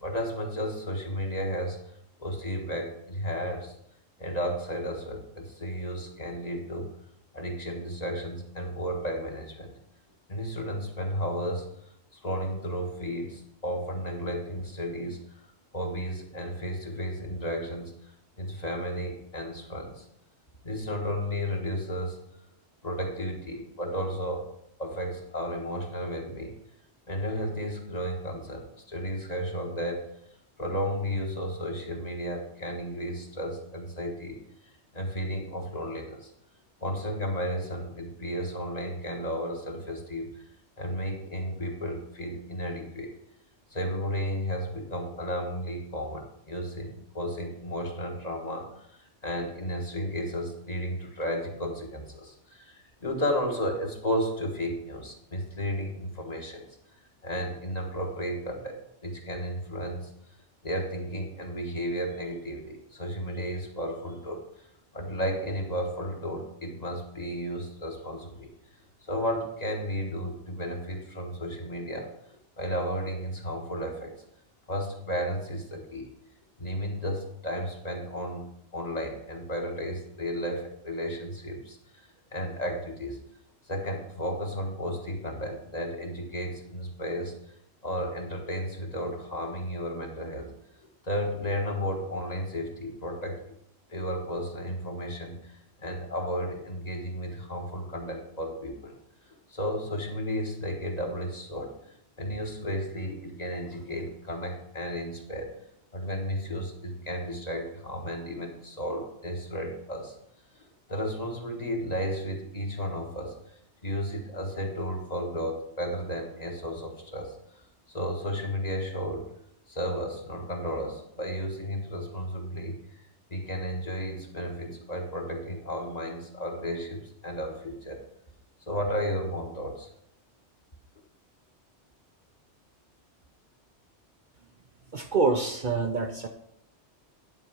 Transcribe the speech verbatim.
But as much as social media has positive impact, it has a dark side as well. Excessive use can lead to addiction, distractions, and poor time management. Many students spend hours scrolling through feeds, often neglecting studies, hobbies, and face-to-face interactions with family and friends. This not only reduces productivity but also affects our emotional well-being. Mental health is growing concern. Studies have shown that prolonged use of social media can increase stress, anxiety, and feeling of loneliness. Constant comparison with peers online can lower self-esteem and make young people feel inadequate. Cyberbullying has become alarmingly common, using, causing emotional trauma and in extreme cases leading to tragic consequences. Youth are also exposed to fake news, misleading information, and inappropriate content, which can influence their thinking and behavior negatively. Social media is a powerful tool, but like any powerful tool, it must be used responsibly. So, what can we do to benefit from social media while avoiding its harmful effects? First, balance is the key. Limit the time spent on online and prioritize real life relationships and activities. Second, focus on positive content that educates, inspires, or entertains without harming your mental health. Third, learn about online safety, protect your personal information, and avoid engaging with harmful content or people. So, social media is like a double edged sword. When used wisely, it can educate, connect, and inspire. But when misused, it can distract, harm, and even solve, disrupt us. The responsibility lies with each one of us to use it as a tool for growth rather than a source of stress. So, social media should serve us, not control us. By using it responsibly, we can enjoy its benefits while protecting our minds, our relationships, and our future. So, what are your more thoughts? Of course, uh, that's a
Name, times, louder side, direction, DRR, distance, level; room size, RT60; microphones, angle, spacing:
voice 1, 0.0-1.8 2.2-3.7 4.2-6.9 7.3-9.7 10.3-11.7 12.1-15.2 15.7-18.1 18.4-20.0 20.6-22.2 22.8-24.5 24.8-26.6 27.1-30.1 30.6-34.4 34.9-36.3 36.8-40.4 40.8-43.1 43.7-56.7 57.2-60.1 60.6-64.7 64.9-68.5 69.1-74.1 74.7-76.1 76.6-78.5 78.7-83.2 83.7-87.3 87.8-90.5 90.8-93.4 93.9-95.5 95.8-98.9 99.5-105.5 105.9-110.1 110.5-110.6 110.9-113.4 113.8-117.4 117.9-119.3 119.7-122.8 123.3-128.0 128.7-129.9, equal, 35° left, 1 dB, 1.4 m, -33 dB
voice 2, 134.9-136.3, right 4 dB, 50° right, 4 dB, 0.8 m, -26 dB
11.0 x 4.3 x 6.0 m, 0.75 s
omnidirectional pair, 1.2 m